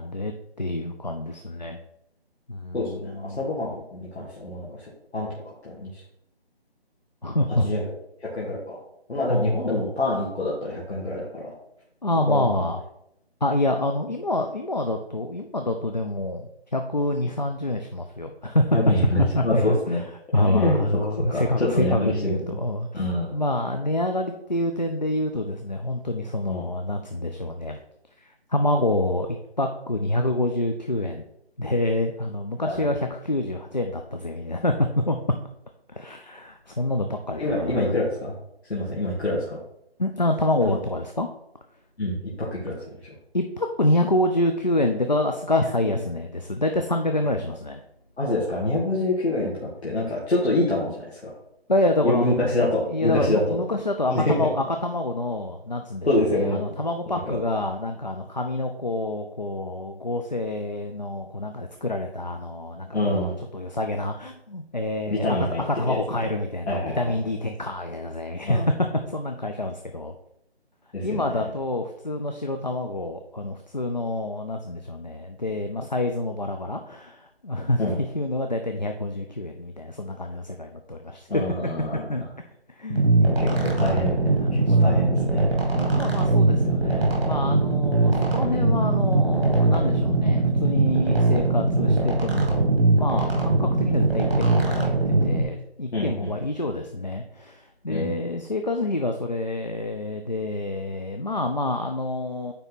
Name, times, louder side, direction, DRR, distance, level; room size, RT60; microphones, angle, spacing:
voice 1, 0.0-1.8 2.5-3.4 7.2-7.7 9.3-9.9 12.0-12.8 13.4-18.8 19.3-19.8 20.3-23.0 23.3-27.8 28.2-31.2 31.6-35.2 35.9-38.0 40.0-41.3 43.3-47.8 51.7-52.5 52.9-65.2 65.6-68.6 69.1-70.1 71.0-77.8 78.1-81.4 82.1-82.2 82.8-84.8 85.7-102.5, left 1 dB, 45° left, 5 dB, 0.5 m, -27 dB
voice 2, 2.7-4.8 5.1-5.3 5.6-6.0 7.6-7.8 8.2-8.8 9.1-11.5 12.3-12.7 18.7-20.0 20.4-20.8 21.2-22.6 22.9-23.4 26.5-26.6 32.6-32.9 37.3-38.3 38.7-39.6 42.0-42.2 42.5-43.1 45.8-45.9 48.2-51.3 52.0-53.6 54.1-54.5 56.1-56.7 57.3-57.4 62.9-63.4 65.1-65.6 65.9-66.3 66.7-67.1 68.4-68.7 70.9-71.4 77.8-78.0 81.3-82.2 83.4-84.2 84.5-85.6 95.9-96.5 97.9-98.1, left 1 dB, 80° left, -6 dB, 2.2 m, -26 dB
sound 1, 82.9-95.4, right 2 dB, 65° right, 2.2 m, -21 dB
9.2 x 3.5 x 4.1 m, 0.78 s
figure-of-eight pair, 175°, 32 cm